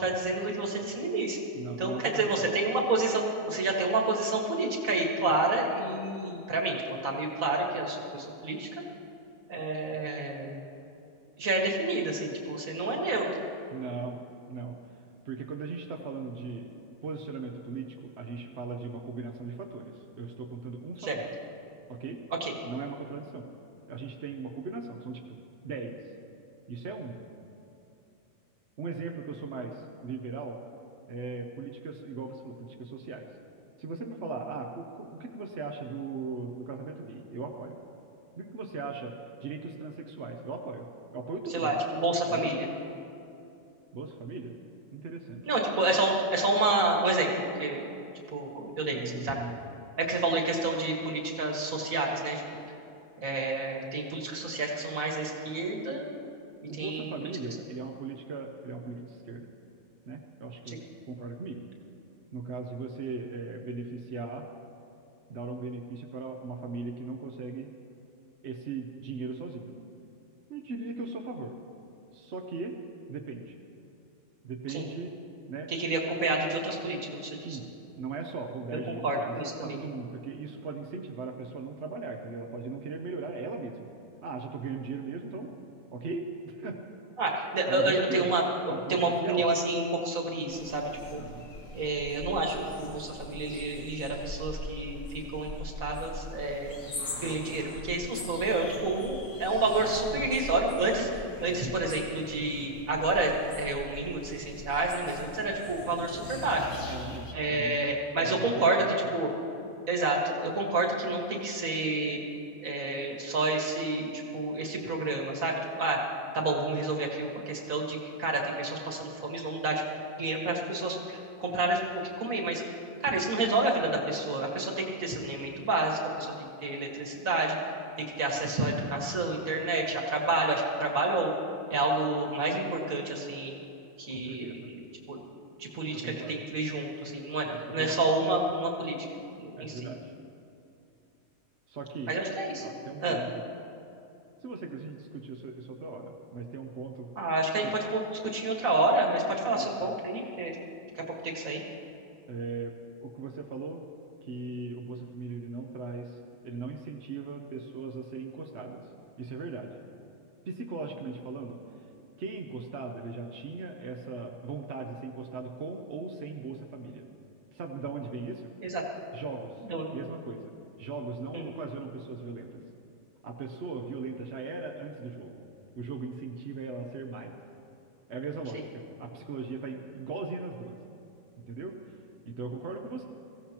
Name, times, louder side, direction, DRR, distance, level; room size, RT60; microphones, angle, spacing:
voice 1, 0.0-1.4 1.8-6.8 7.0-8.7 9.5-10.6 11.4-13.4 21.0-21.2 22.4-22.5 41.5-42.7 45.5-47.9 48.3-49.4 50.0-52.4 53.2-56.1 56.8-57.1 60.7-60.8 74.7-74.9 75.7-77.6 79.0-79.8 87.2-88.4 88.9-91.2 91.7-96.8 97.2-103.3 103.6-106.7 107.3-109.3 109.9-112.2 112.6-116.0 116.3-119.8 120.2-122.6 123.0-126.3 126.6-127.8 128.2-131.3 131.7-133.5 134.0-134.6 135.1-135.2 135.6-137.5 137.7-139.0 139.4-139.9 142.1-142.6 143.0-143.2 147.2-147.7 147.9-150.6 150.9-151.6 168.6-168.8 169.6-169.9 171.3-171.4 178.5-178.6, right 2 dB, 75° right, 0 dB, 2.2 m, -29 dB
voice 2, 1.5-2.5 13.7-14.2 14.5-14.8 15.2-16.7 17.0-21.3 21.9-22.2 22.6-23.5 23.9-25.4 25.6-26.1 26.7-27.2 28.8-30.6 31.1-33.3 33.8-37.8 38.4-40.9 41.1-41.8 42.3-42.5 43.9-44.6 44.9-45.5 48.9-49.7 56.7-59.5 60.1-61.6 62.3-64.4 65.3-67.7 68.4-69.7 70.5-71.6 72.1-72.7 73.1-73.6 74.4-75.1 75.5-75.7 77.4-77.7 78.0-79.4 79.6-83.9 84.2-85.5 85.9-86.8 87.7-88.3 88.7-89.5 91.2-91.4 100.1-100.3 101.6-101.8 106.9-107.8 108.2-109.2 134.1-134.7 135.9-136.4 137.4-138.0 139.6-140.1 141.7-142.1 142.6-143.4 144.4-147.1 149.6-149.9 152.3-153.8 154.2-158.9 159.2-159.8 160.4-161.8 162.2-167.1 167.5-168.5 169.1-169.6 169.9-172.6 173.2-175.4 175.8-177.4 178.1-180.8 181.4-181.8 182.3-183.0, right 4 dB, 55° right, 3 dB, 1.0 m, -38 dB
sound 1, 90.5-107.3, left 2 dB, 90° left, 2.3 m, -42 dB
22.5 x 16.0 x 2.9 m, 2.7 s
omnidirectional pair, 1.5 m